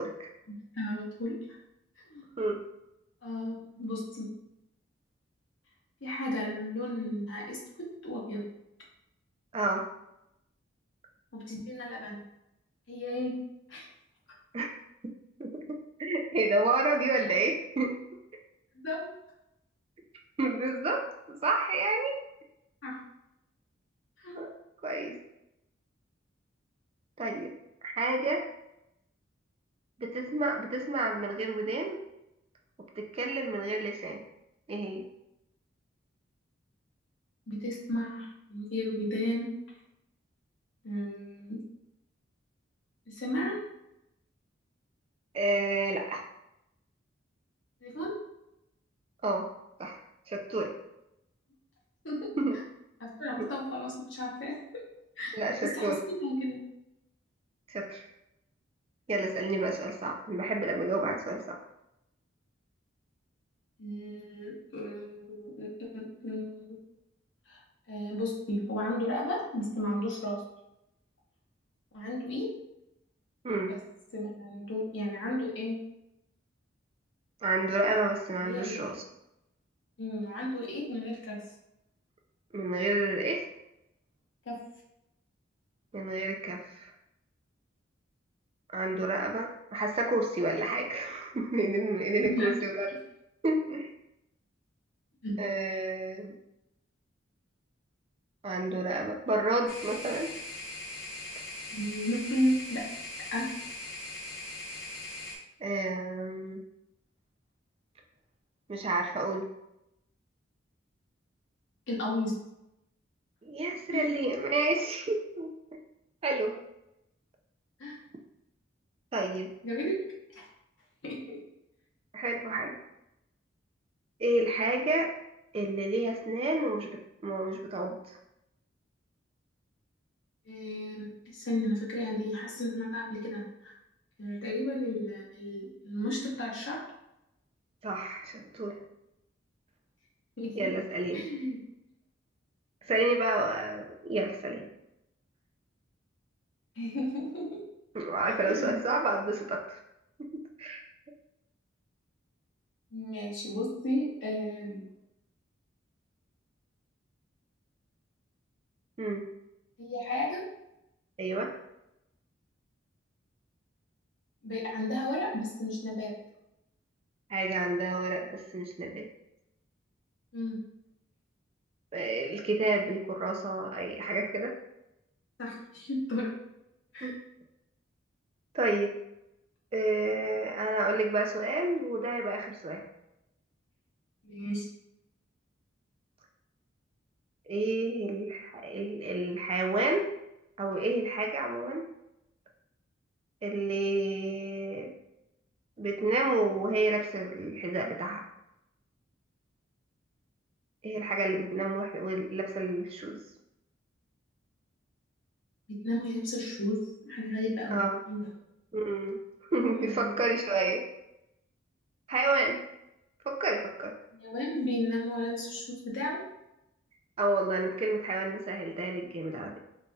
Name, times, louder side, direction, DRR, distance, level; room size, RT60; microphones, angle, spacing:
voice 1, 0.5-1.3 2.1-2.2 3.2-4.3 6.0-7.6 8.0-8.4 11.3-12.2 12.9-13.3 13.7-13.8 18.7-19.1 22.8-23.0 24.2-24.4 37.5-39.5 40.8-41.6 43.1-43.6 47.8-48.1 52.0-52.3 53.0-54.8 55.2-55.3 55.8-56.6 63.8-66.8 67.5-67.6 67.9-70.4 71.9-72.5 73.7-73.8 74.1-75.8 78.4-78.8 80.0-81.4 84.5-84.6 92.2-92.5 95.2-95.3 101.7-102.8 103.3-103.5 111.9-112.3 113.9-114.1 117.8-118.0 119.6-120.0 120.3-120.5 121.0-121.2 130.5-133.7 134.2-136.8 140.4-140.7 141.1-141.6 146.8-147.6 148.4-148.7 152.9-154.8 159.8-160.4 164.4-166.1 170.3-170.6 175.4-176.3 176.9-177.1 184.2-184.6 205.7-207.8 208.1-208.2 209.8-210.1 214.1-216.2, left 1 dB, 80° left, -3 dB, 1.0 m, -34 dB
voice 2, 9.5-9.8 14.5-14.7 15.4-15.5 16.0-18.0 20.4-22.2 24.3-24.5 24.8-25.2 27.2-27.5 27.8-28.4 30.0-32.0 33.0-34.2 34.7-35.0 45.3-46.2 49.2-49.5 49.8-50.0 50.3-50.7 52.4-52.6 53.3-53.5 55.3-56.0 57.7-58.1 59.1-61.6 73.4-73.7 77.4-79.0 82.5-83.5 85.9-86.9 88.7-92.9 93.4-93.9 95.4-96.3 98.4-100.3 105.6-106.6 108.7-109.4 113.4-115.5 116.2-116.6 119.1-119.5 122.1-122.8 124.2-125.1 125.5-128.2 137.8-138.8 140.6-141.2 142.8-144.7 147.9-149.8 150.2-150.8 159.0-159.3 161.2-161.5 167.3-169.1 171.9-174.5 177.0-177.1 178.5-179.0 179.7-182.8 187.5-190.1 190.6-191.9 193.4-194.9 195.8-198.2 200.8-203.2 207.7-208.0 208.7-209.2 209.5-210.9 212.1-212.6 213.3-213.9 217.2-219.6, right 2 dB, 30° right, 2 dB, 0.3 m, -30 dB
sound 1, 99.7-105.4, left 2 dB, 55° left, 0.8 m, -41 dB
4.1 x 2.6 x 2.3 m, 0.85 s
head